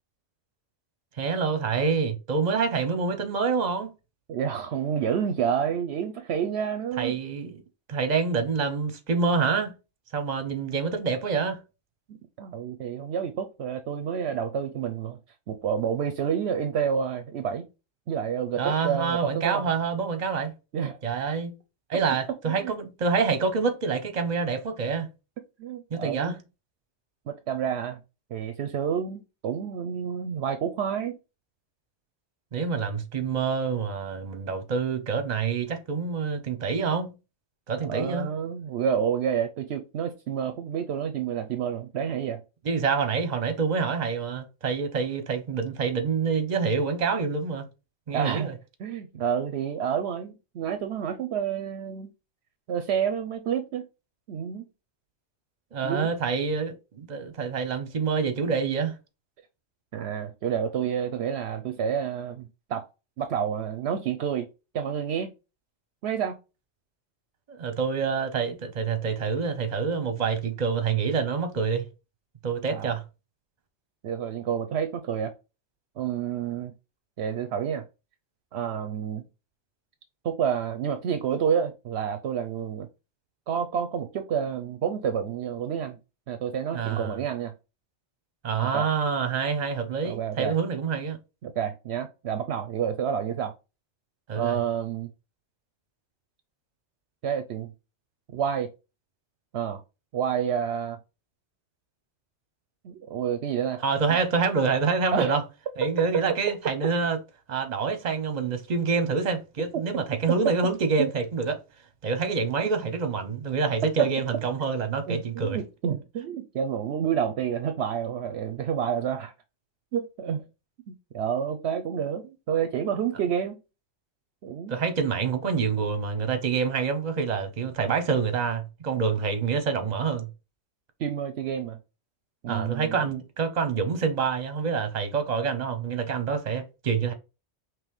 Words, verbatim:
Hello thầy, tôi mới thấy thầy mới mua máy tính mới đúng không? Dạ, không dữ trời diễn phát hiện ra nữa. Thầy thầy đang định làm streamer hả? Sao mà nhìn dạng máy tính đẹp quá vậy? Trời, thì không giấu gì Phúc, ờ, tôi mới đầu tư cho mình một bộ vi xử lý Intel ờ, i bảy với lại ờ, rờ tê ích À, ờ, thôi, quảng cáo thôi một không sáu không. thôi bớt quảng cáo lại. Dạ. Trời ơi, ấy là tôi thấy có tôi thấy thầy có cái mic với lại cái camera đẹp quá kìa. Nhiêu tiền vậy? ờ, Mất camera thì sướng sướng cũng vài củ khoái. Nếu mà làm streamer mà mình đầu tư cỡ này chắc cũng ờ, tiền tỷ không? Cỡ tiền tỷ chưa? ờ, Ghê, ồ, ghê vậy. Tôi chưa nói streamer, Phúc biết tôi nói streamer là streamer rồi đáng hay vậy. Chứ sao hồi nãy hồi nãy tôi mới hỏi thầy mà. Thầy thầy thầy định thầy định giới thiệu quảng cáo gì luôn mà. Nghe là biết À, rồi. ờ thì ở đúng rồi, nãy tôi có hỏi Phúc, ờ, ờ, xe mấy mấy clip đó. Ừ. Ờ, thầy thầy thầy làm streamer về chủ đề gì á? À, chủ đề của tôi tôi nghĩ là tôi sẽ ờ, tập bắt đầu ờ, nói chuyện cười cho mọi người nghe. Thấy sao? Ờ, tôi ờ, thầy thầy thầy, thầy thử thầy thử một vài chuyện cười mà thầy nghĩ là nó mắc cười đi, tôi test À, cho. giờ rồi những cô mà tôi thấy mắc cười à? Ừm, Vậy tôi thử nha. À, Phúc là nhưng mà cái gì của tôi á là tôi là người có có có một chút ờ, vốn từ vựng của tiếng Anh. Nên là tôi sẽ nói chuyện cùng bằng tiếng À, Anh nha. Ok, à hai hai hợp ok, lý, theo cái ok, hướng này cũng hay á. ok nhá. Rồi bắt đầu thì tôi sẽ bắt đầu như sau. Thử coi. Ờ, cái tiếng why, ờ why, ờ, ui, cái gì đó ta. Thôi tôi thấy tôi thấy không được thầy, tôi thấy thấy không được đâu. Nghĩ nghĩ là cái thầy nên à, đổi sang mình stream game thử xem, kiểu nếu mà thầy cái hướng này cái hướng chơi game thầy cũng được á. Tại tôi thấy cái dạng máy của thầy rất là mạnh, tôi nghĩ là thầy sẽ chơi game thành công hơn là nó kể chuyện cười. Cái một bước đầu tiên là thất bại rồi, thất bại rồi sao? Rồi, ok cũng được, tôi chỉ có hướng chơi game. Ừ. Tôi thấy trên mạng cũng có nhiều người mà người ta chơi game hay lắm, có khi là kiểu thầy bái sư người ta, cái con đường thầy nghĩ nó sẽ rộng mở hơn. Streamer chơi game mà. Ừ. À, tôi thấy có anh có có anh Dũng Senpai á, không biết là thầy có coi cái anh đó không, nghĩa là cái anh đó sẽ truyền cho thầy.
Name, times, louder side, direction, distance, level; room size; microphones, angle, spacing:
voice 1, 1.2-3.9 7.0-7.6 7.9-9.7 10.1-11.6 18.6-20.5 21.0-21.5 21.9-25.1 25.9-26.4 32.5-37.2 37.7-38.3 42.6-47.7 48.1-48.5 55.7-58.9 67.5-71.9 72.4-73.0 86.7-87.2 88.4-91.2 94.3-94.6 103.8-105.4 105.8-107.2 107.5-111.6 112.0-115.6 124.7-130.3 132.5-137.1, right 5 dB, 40° right, 0.9 m, -27 dB
voice 2, 4.3-7.2 12.4-15.2 15.5-17.6 18.1-19.7 20.7-21.0 22.5-22.8 25.6-26.4 27.3-28.0 28.3-31.2 37.8-42.4 48.1-48.5 48.8-52.1 52.7-53.9 54.3-54.7 55.8-56.1 59.9-62.9 63.2-64.5 64.7-65.3 66.0-66.4 72.7-72.9 74.0-75.3 76.0-76.7 77.2-77.9 78.5-79.2 80.2-82.9 83.5-86.0 86.3-87.5 88.7-88.9 90.0-90.5 91.4-93.5 94.3-95.1 97.2-97.7 98.3-98.7 99.5-99.8 100.1-101.0 102.8-103.8 104.1-104.2 105.1-105.4 110.4-110.5 111.0-111.1 114.0-114.1 115.1-119.3 119.9-120.4 120.9-123.6 124.4-124.8 131.0-131.8 132.4-133.1, right 8 dB, 70° right, 0.8 m, -29 dB
5.3 x 3.1 x 3.0 m
omnidirectional pair, 1.2 m